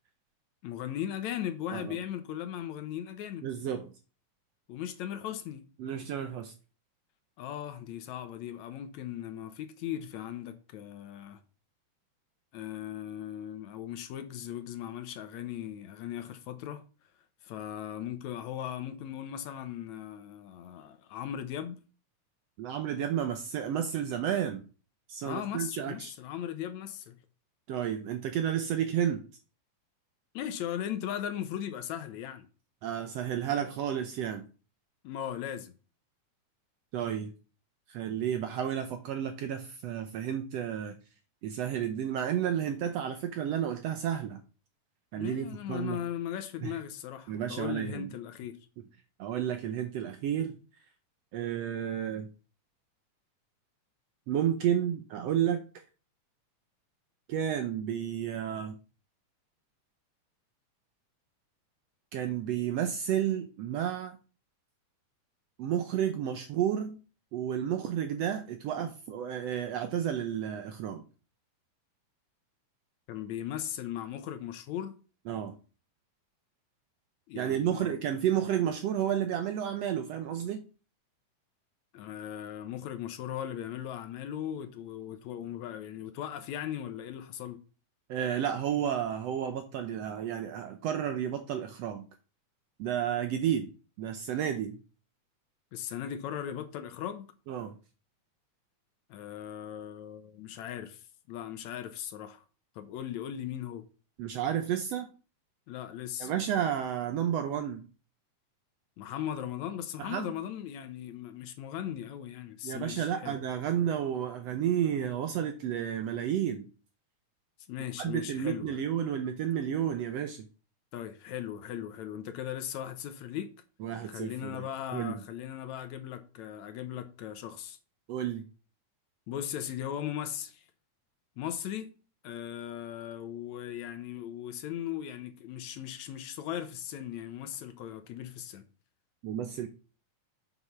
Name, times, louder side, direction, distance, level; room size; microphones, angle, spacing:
voice 1, 0.6-3.5 4.7-5.6 7.4-11.4 12.5-16.8 17.4-21.8 25.2-27.2 30.3-32.5 35.0-35.7 45.1-48.6 73.1-75.0 77.3-78.0 81.9-87.6 95.7-97.3 99.1-102.4 102.8-103.9 105.7-106.3 109.0-113.4 117.7-118.7 120.9-123.5 124.1-127.8 129.3-130.7 131.4-131.9 132.2-138.6, left 10 dB, 75° left, 2.0 m, -38 dB
voice 2, 3.4-3.9 5.8-6.5 22.6-24.6 25.1-26.1 27.7-29.2 32.8-34.5 36.9-37.3 37.9-41.0 41.4-44.4 45.1-46.0 46.6-46.7 47.3-48.1 49.2-50.5 51.3-52.3 54.3-55.6 57.3-58.8 62.1-64.2 65.6-67.0 67.3-71.0 75.3-75.6 77.3-80.6 88.1-92.1 92.8-93.7 94.0-94.8 97.5-97.7 104.2-105.1 106.2-107.9 110.0-110.3 112.6-116.7 118.0-120.4 123.8-124.6 124.9-125.2 128.1-128.4 139.2-139.7, right 9 dB, 75° right, 1.5 m, -31 dB
8.0 x 5.3 x 5.6 m
omnidirectional pair, 3.6 m